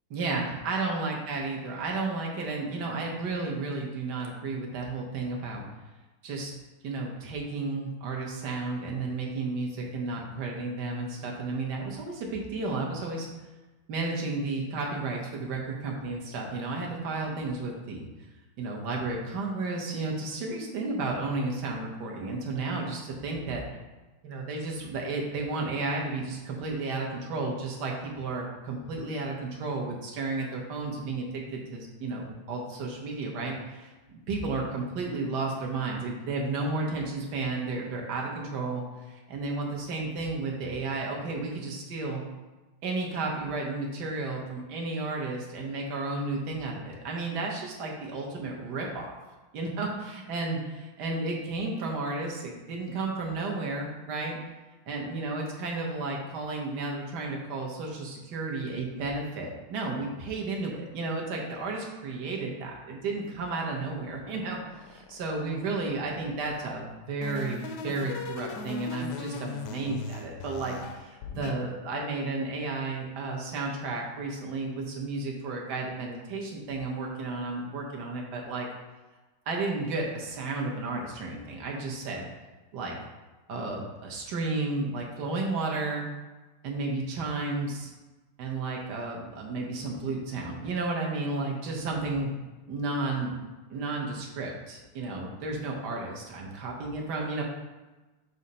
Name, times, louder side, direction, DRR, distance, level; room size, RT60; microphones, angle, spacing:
voice 1, 0.1-5.6 6.2-6.5 6.8-13.3 13.9-18.1 18.6-23.6 24.2-38.8 39.1-42.2 42.8-49.2 49.5-54.4 54.9-64.6 64.9-78.7 79.5-82.2 82.7-83.0 83.5-86.0 86.6-87.9 88.4-92.3 92.7-93.3 93.7-97.4, right 3 dB, 65° right, -1 dB, 1.6 m, -32 dB
sound 1, 63.7-66.8 67.2-71.5, left 4 dB, 75° left, 1.1 m, -39 dB
6.3 x 2.8 x 5.3 m, 1.2 s
omnidirectional pair, 1.9 m